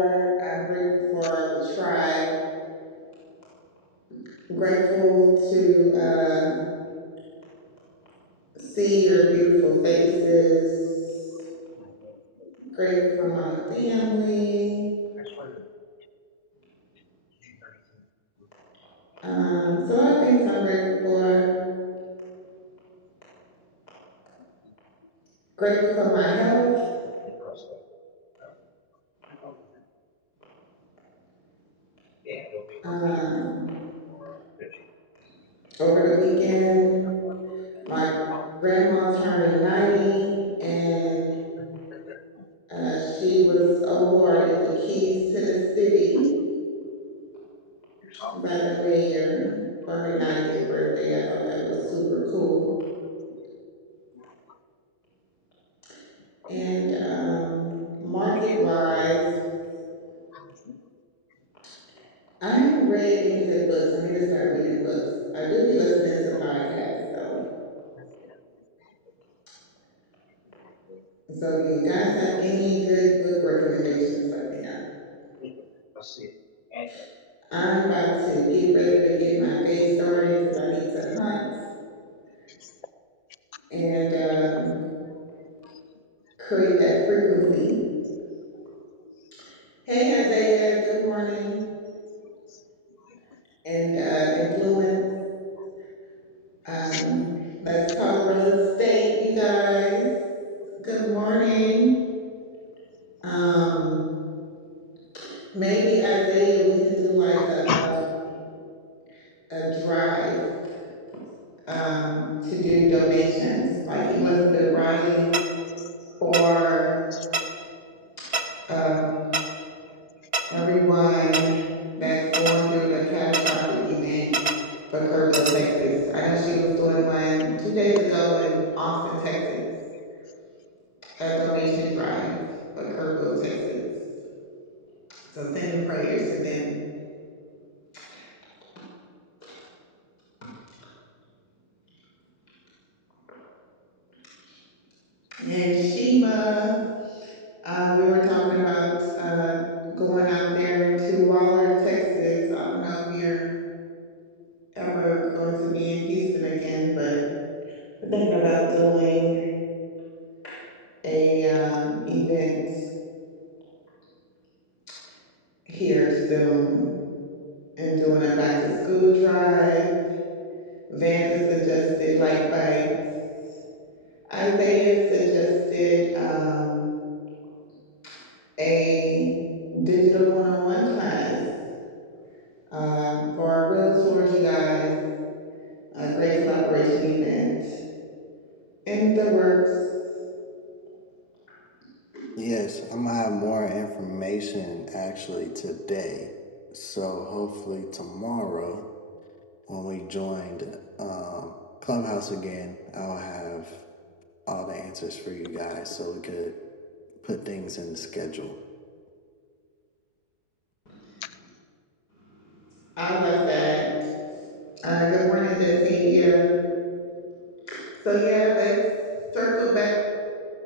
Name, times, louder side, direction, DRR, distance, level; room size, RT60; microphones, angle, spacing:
voice 1, 0.0-2.3 4.5-6.6 8.5-11.2 12.7-14.9 19.2-21.6 25.6-26.8 32.8-33.7 35.7-37.1 37.9-38.2 38.6-41.4 42.7-46.3 48.3-52.7 55.9-56.0 56.5-59.4 61.6-61.7 62.4-65.1 65.3-67.4 71.3-74.8 76.9-77.0 77.5-81.4 83.7-84.9 86.4-87.8 89.4-89.6 89.9-91.6 93.6-95.1 96.6-100.1 100.8-102.0 103.2-104.0 105.1-108.0 108.3-108.4 109.1-109.2 109.5-110.8 111.7-115.4 116.2-117.0 118.2-119.1 120.5-121.7 122.0-124.3 124.9-129.6 131.2-132.4 132.8-133.8 135.1-136.7 137.9-138.3 139.4-139.5 144.5-144.6 145.3-147.3 147.6-149.6 149.9-153.5 154.8-157.3 157.7-157.8 158.0-159.5 160.4-160.7 161.0-162.9 164.9-165.0 165.7-167.0 167.8-170.0 170.9-173.0 174.3-176.8 178.0-178.3 178.6-179.4 179.7-181.5 182.7-185.0 185.9-187.8 188.9-189.7 191.5-191.6 192.1-192.3 210.9-211.0 213.0-214.1 214.8-216.6 217.7-218.9 219.3-219.9, equal, 85° left, -5 dB, 7.1 m, -22 dB
voice 2, 32.3-32.8 34.2-34.7 38.3-38.4 42.1-42.2 48.1-48.4 70.9-71.0 75.4-75.5 76.0-76.3 76.7-76.9 96.9-97.0 107.4-107.9, left 7 dB, 40° left, 13 dB, 0.6 m, -32 dB
sound 1, 115.3-115.4 116.3-116.4 117.3-117.4 118.3-118.4 119.3-119.4 120.3-120.4 121.3-121.4 122.3-122.5 123.3-123.5 124.3-124.5 125.3-125.5, right 3 dB, 60° right, 3.1 m, -23 dB
voice 3, 192.4-196.3 196.7-198.8 199.7-201.5 201.8-203.8 204.5-206.5 207.2-208.6, left 1 dB, 5° left, 7 dB, 1.2 m, -31 dB
29.5 x 21.5 x 8.1 m, 2.3 s
omnidirectional pair, 1.7 m